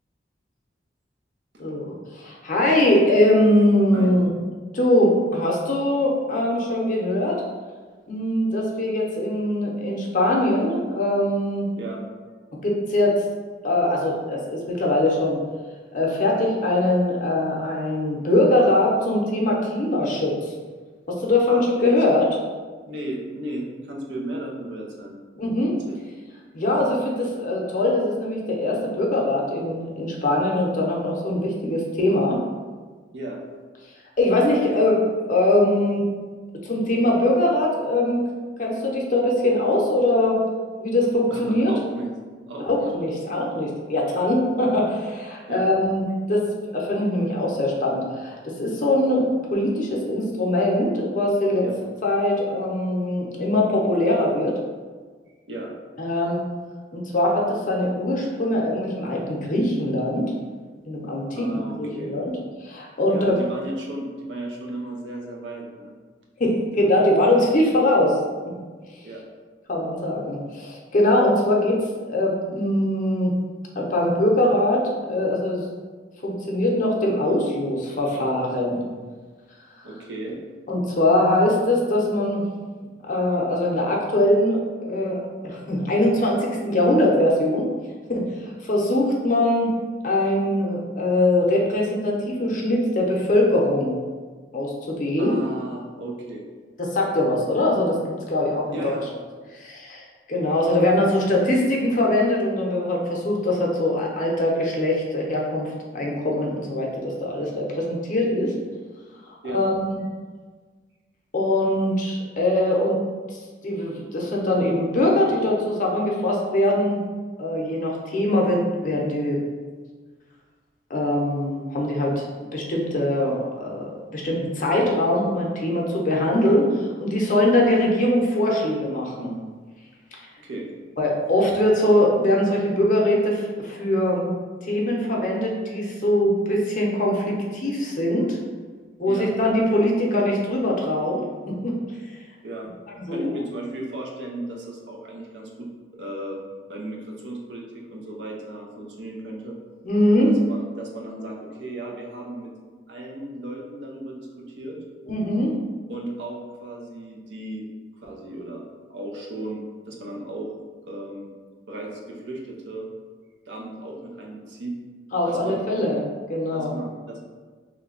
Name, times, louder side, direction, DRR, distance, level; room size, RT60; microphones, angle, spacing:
voice 1, 1.6-4.3 4.7-7.4 8.1-11.7 12.6-13.2 13.6-15.4 15.9-20.5 21.1-22.3 25.4-25.8 26.5-32.4 34.2-35.0 35.3-36.1 36.6-38.2 38.6-40.4 40.8-41.7 42.6-46.4 46.7-51.6 52.0-54.6 56.0-56.4 56.9-60.3 60.9-62.3 62.6-63.3 66.4-68.2 69.7-73.3 73.8-75.6 76.2-78.8 79.8-79.9 80.7-82.4 83.1-87.7 88.1-89.7 90.0-93.9 94.5-95.4 96.8-98.0 98.3-98.7 99.5-100.0 100.3-108.5 109.5-110.0 111.3-113.0 113.3-117.0 117.4-119.4 120.9-122.3 122.5-129.3 130.1-130.2 131.0-134.2 134.6-138.4 139.0-141.8 143.1-143.3 149.8-150.3 155.1-155.5 165.1-166.0 166.3-166.7, left 1 dB, 45° left, -2 dB, 0.6 m, -22 dB
voice 2, 21.5-22.0 22.9-25.2 25.9-26.0 33.1-33.4 41.3-41.4 41.7-42.1 42.5-42.9 43.3-43.5 45.5-45.7 51.6-51.7 55.5-55.8 61.3-62.2 63.1-65.9 69.0-69.2 79.8-80.4 95.2-96.4 98.7-99.1 109.4-109.6 130.4-130.7 139.0-139.3 142.4-142.7 143.1-146.4 146.7-149.6 150.2-152.5 152.9-154.8 155.9-157.7 158.0-158.6 158.9-160.5 160.8-161.3 161.7-162.9 163.5-164.7 165.2-165.9 166.5-167.2, right 1 dB, 75° right, -1 dB, 0.6 m, -35 dB
3.1 x 2.2 x 3.7 m, 1.4 s
head